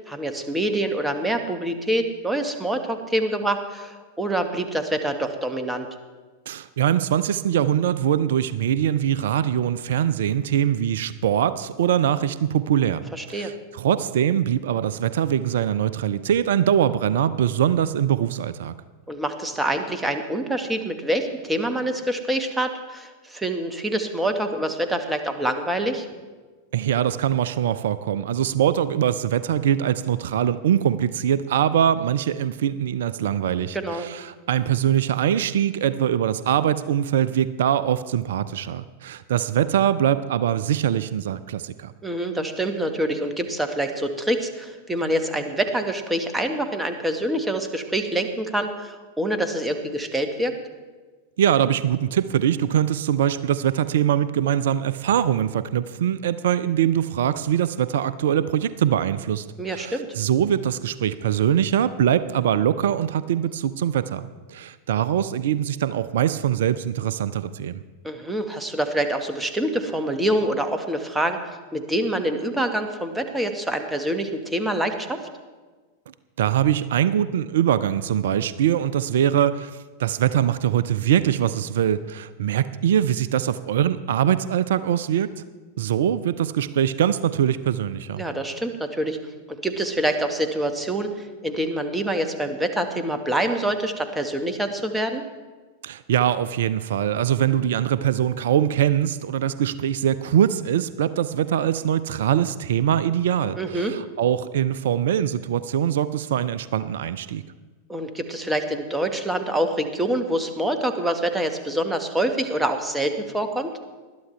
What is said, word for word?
Haben jetzt Medien oder mehr Mobilität neue Smalltalk-Themen gebracht oder blieb das Wetter doch dominant? Ja, im zwanzigsten Jahrhundert wurden durch Medien wie Radio und Fernsehen Themen wie Sport oder Nachrichten populär. Verstehe. Trotzdem blieb aber das Wetter wegen seiner Neutralität ein Dauerbrenner, besonders im Berufsalltag. Und macht es da eigentlich einen Unterschied, mit welchem Thema man ins Gespräch startet? Finden viele Smalltalk übers Wetter vielleicht auch langweilig? Ja, das kann mal schon mal vorkommen. Also Smalltalk über das Wetter gilt als neutral und unkompliziert, aber manche empfinden ihn als langweilig. Genau. Ein persönlicher Einstieg, etwa über das Arbeitsumfeld, wirkt da oft sympathischer. Das Wetter bleibt aber sicherlich ein Sa- Klassiker. Mhm, das stimmt natürlich. Und gibt es da vielleicht so Tricks, wie man jetzt ein Wettergespräch einfach in ein persönlicheres Gespräch lenken kann, ohne dass es irgendwie gestellt wirkt? Ja, da habe ich einen guten Tipp für dich. Du könntest zum Beispiel das Wetterthema mit gemeinsamen Erfahrungen verknüpfen, etwa indem du fragst, wie das Wetter aktuelle Projekte beeinflusst. Ja, stimmt. So wird das Gespräch persönlicher, bleibt aber locker und hat den Bezug zum Wetter. Daraus ergeben sich dann auch meist von selbst interessantere Themen. Mhm. Hast du da vielleicht auch so bestimmte Formulierungen oder offene Fragen, mit denen man den Übergang vom Wetter jetzt zu einem persönlichen Thema leicht schafft? Da habe ich einen guten Übergang zum Beispiel und das wäre, das Wetter macht ja heute wirklich, was es will. Merkt ihr, wie sich das auf euren Arbeitsalltag auswirkt? So wird das Gespräch ganz natürlich persönlicher. Ja, das stimmt natürlich. Und gibt es vielleicht auch Situationen, in denen man lieber jetzt beim Wetterthema bleiben sollte, statt persönlicher zu werden? Ja, auf jeden Fall. Also wenn du die andere Person kaum kennst oder das Gespräch sehr kurz ist, bleibt das Wetter als neutrales Thema ideal. Mhm. Auch in formellen Situationen sorgt es für einen entspannten Einstieg. Und gibt es vielleicht in Deutschland auch Regionen, wo Smalltalk über das Wetter jetzt besonders häufig oder auch selten vorkommt?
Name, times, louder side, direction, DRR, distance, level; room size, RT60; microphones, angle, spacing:
voice 1, 0.1-5.9 13.2-13.5 19.1-26.0 33.7-34.1 42.0-50.5 59.6-60.1 68.0-75.2 88.2-89.2 89.5-95.2 103.6-103.9 107.9-113.7, right 1 dB, 5° right, 6 dB, 1.5 m, -26 dB
voice 2, 6.5-18.7 26.7-41.9 51.4-67.8 76.4-85.3 85.8-88.2 95.8-107.4, right 10 dB, 60° right, 15 dB, 0.5 m, -22 dB
20.0 x 12.5 x 3.3 m, 1.4 s
figure-of-eight pair, 90°, 0 cm